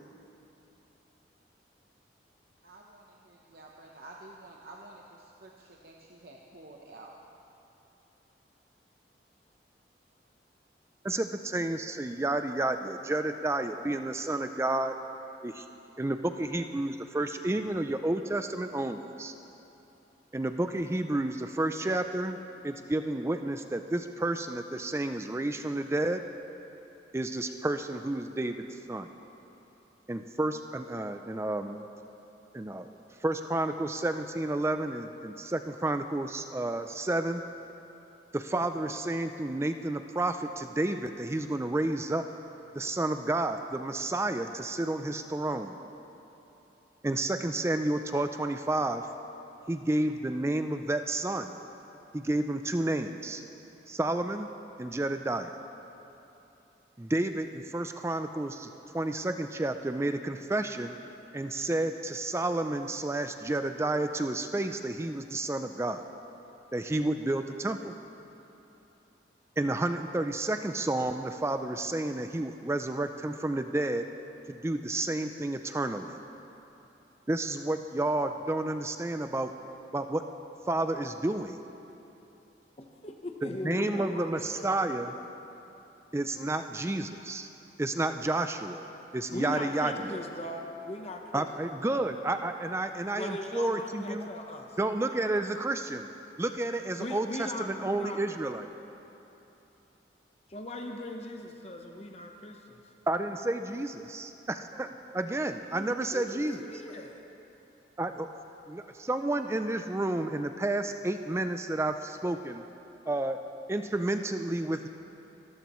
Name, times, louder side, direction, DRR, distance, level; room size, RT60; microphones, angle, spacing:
voice 1, 2.6-7.2, right 2 dB, 55° right, -1 dB, 0.9 m, -50 dB
voice 2, 11.0-14.9 15.4-15.6 16.0-19.3 20.3-22.4 22.6-26.2 27.1-29.1 30.1-31.8 32.5-32.9 33.2-37.4 38.3-42.2 42.7-45.8 47.0-49.0 49.7-51.6 52.1-53.4 53.9-54.5 54.8-55.6 57.0-58.7 58.9-60.9 61.3-66.0 66.7-68.0 69.6-74.0 74.5-76.2 77.3-79.5 79.9-80.2 80.7-81.6 83.4-85.2 86.1-87.5 87.8-88.8 89.1-90.2 91.3-94.3 94.8-96.1 96.4-98.7 103.1-104.9 105.1-106.8 108.0-108.3 108.7-112.6 113.1-113.4 113.7-114.9, right 2 dB, 15° right, 7 dB, 0.4 m, -31 dB
voice 3, 82.8-84.7 89.3-91.5 93.2-94.7 97.0-98.2 100.5-102.8 105.7-107.2, left 1 dB, 35° left, 3 dB, 0.9 m, -39 dB
24.5 x 14.0 x 3.1 m, 3.0 s
head